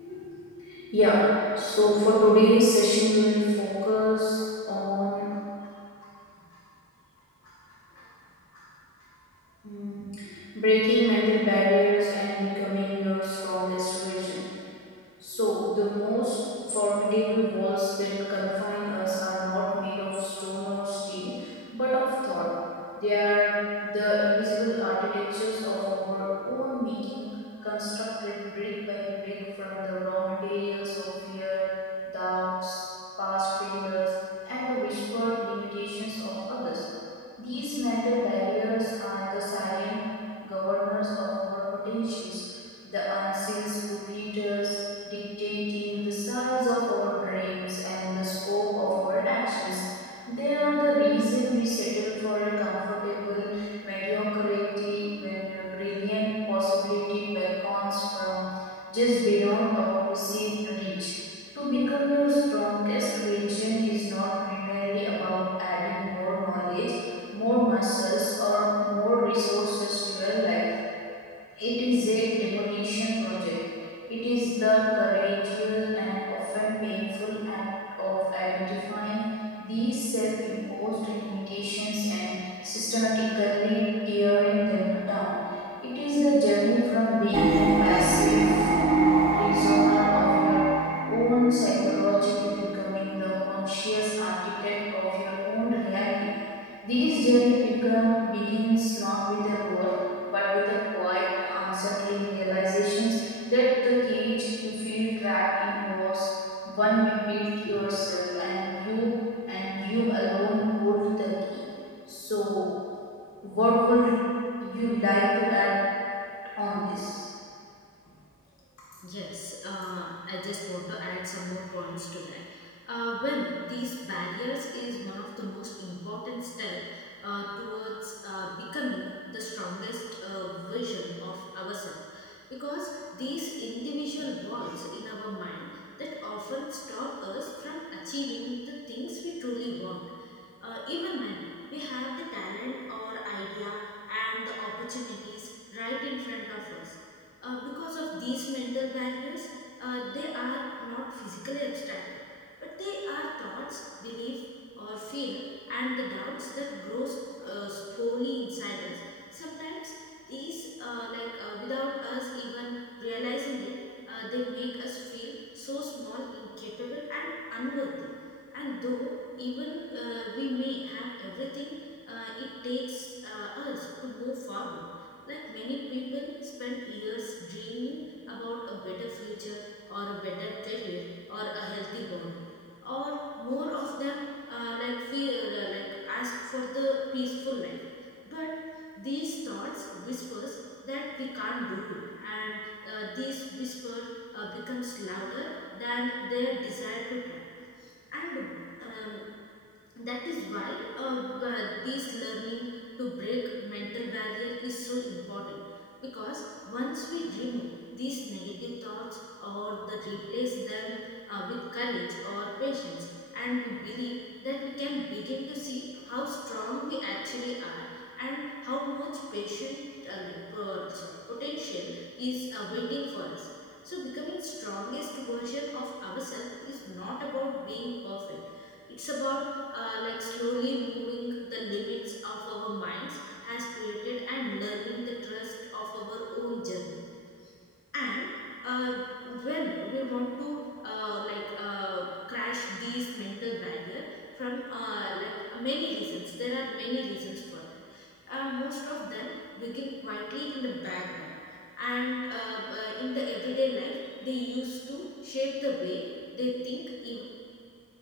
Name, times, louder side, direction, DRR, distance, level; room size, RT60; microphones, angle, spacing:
voice 1, 0.0-4.4 4.7-5.2 9.6-14.4 15.2-16.4 16.7-22.5 23.0-23.6 23.8-27.3 27.6-31.7 32.1-32.8 33.2-34.1 34.4-36.9 37.4-40.0 40.4-42.4 42.8-44.8 45.0-58.5 58.9-61.1 61.5-70.6 71.6-73.6 74.1-77.6 78.0-79.3 79.6-88.7 89.3-96.3 96.8-106.3 106.6-109.1 109.5-111.7 112.1-112.7 113.4-114.2 114.6-115.8 116.5-117.2, equal, 70° left, -9 dB, 1.7 m, -27 dB
voice 2, 9.9-10.2 25.4-25.6 119.0-147.0 147.4-152.2 152.6-154.4 154.8-159.9 160.3-163.8 164.1-168.1 168.5-174.9 175.3-182.4 182.8-187.8 188.2-188.5 189.0-194.1 194.3-197.4 197.8-199.3 200.0-213.1 213.3-237.0 237.4-237.5 237.9-238.3 238.6-257.2, left 1 dB, 45° left, -3 dB, 0.9 m, -35 dB
sound 1, 87.3-93.7, right 3 dB, 30° right, 0.4 m, -24 dB
13.5 x 5.4 x 2.3 m, 2.4 s
head